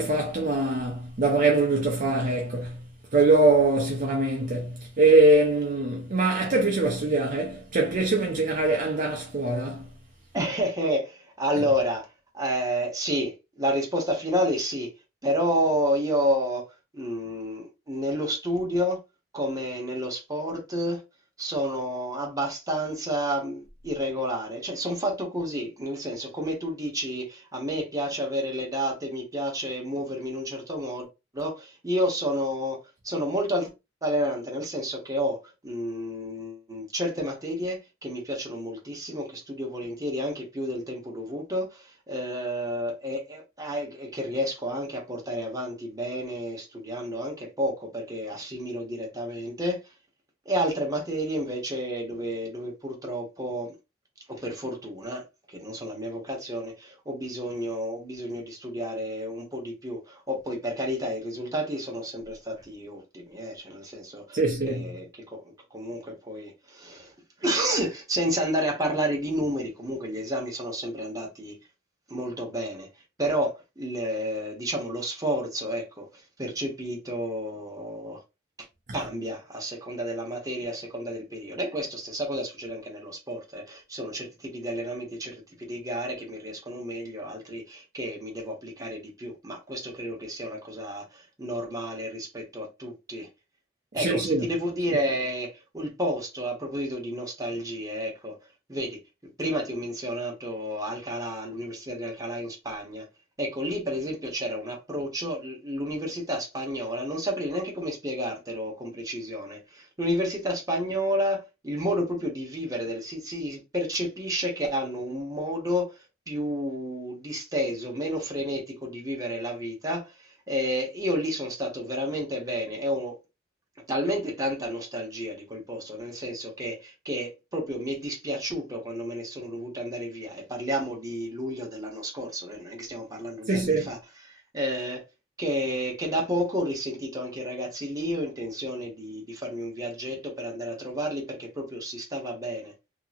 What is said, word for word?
fatto, ma l'avrei voluto fare, ecco, quello sicuramente. E, ma a te piaceva studiare? Cioè piaceva in generale andare a scuola? Allora, eh, sì, la risposta finale è sì, però io mh, nello studio come nello sport sono abbastanza irregolare, cioè sono fatto così, nel senso, come tu dici, a me piace avere le date, mi piace muovermi in un certo modo, io sono, sono molto altalenante, nel senso che ho mh, certe materie che mi piacciono moltissimo, che studio volentieri anche più del tempo dovuto, eh, e, e- e che riesco anche a portare avanti bene studiando anche poco perché assimilo direttamente, e altre materie invece dove, dove purtroppo, o per fortuna, che non sono la mia vocazione, ho bisogno, ho bisogno di studiare un po' di più. O poi per carità i risultati sono sempre stati ottimi, eh, cioè nel senso Sì, sì. che, che co- che comunque poi senza andare a parlare di numeri, comunque gli esami sono sempre andati molto bene, però il- diciamo lo sforzo, ecco, percepito cambia a seconda della materia, a seconda del periodo. E questo stessa cosa succede anche nello sport. eh. Ci sono certi tipi di allenamenti e certi tipi di gare che mi riescono meglio, altri che mi devo applicare di più, ma questo credo che sia una cosa normale rispetto a tutti. Sì, Ecco, se ti sì. devo dire il posto a proposito di nostalgie, ecco, vedi, prima ti ho menzionato Alcalá, l'Università di Alcalá in Spagna. Ecco, lì per esempio c'era un approccio, l- l'università spagnola, non saprei neanche come spiegartelo con precisione. L'università spagnola, il modo proprio di vivere, del- si, si percepisce che hanno un modo più disteso, meno frenetico di vivere la vita. Eh, io lì sono stato veramente bene e ho talmente tanta nostalgia di quel posto, nel senso che, che proprio mi è dispiaciuto quando me ne sono dovuto andare via, e parliamo di luglio dell'anno scorso, eh, non è che stiamo parlando di Sì, anni sì. fa, eh, che, che da poco ho risentito anche i ragazzi lì, ho intenzione di, di farmi un viaggetto per andare a trovarli perché proprio si stava bene.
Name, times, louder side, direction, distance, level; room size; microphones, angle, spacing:
voice 1, 0.0-2.8 3.1-9.9 64.3-64.9 94.0-94.5 133.5-133.9, right 2 dB, 45° right, 0.7 m, -23 dB
voice 2, 10.3-14.9 15.2-16.6 16.9-19.0 19.3-21.0 21.4-31.1 31.3-32.8 33.0-33.7 34.0-35.4 35.6-49.8 50.4-53.7 54.4-55.2 55.5-64.4 64.7-65.4 65.7-67.1 67.4-71.5 72.1-72.9 73.2-78.2 78.9-93.3 93.9-98.3 98.7-99.0 99.4-103.0 103.4-123.1 123.9-134.0 134.2-135.0 135.4-142.7, equal, 20° right, 1.0 m, -30 dB
2.9 x 2.8 x 2.4 m
head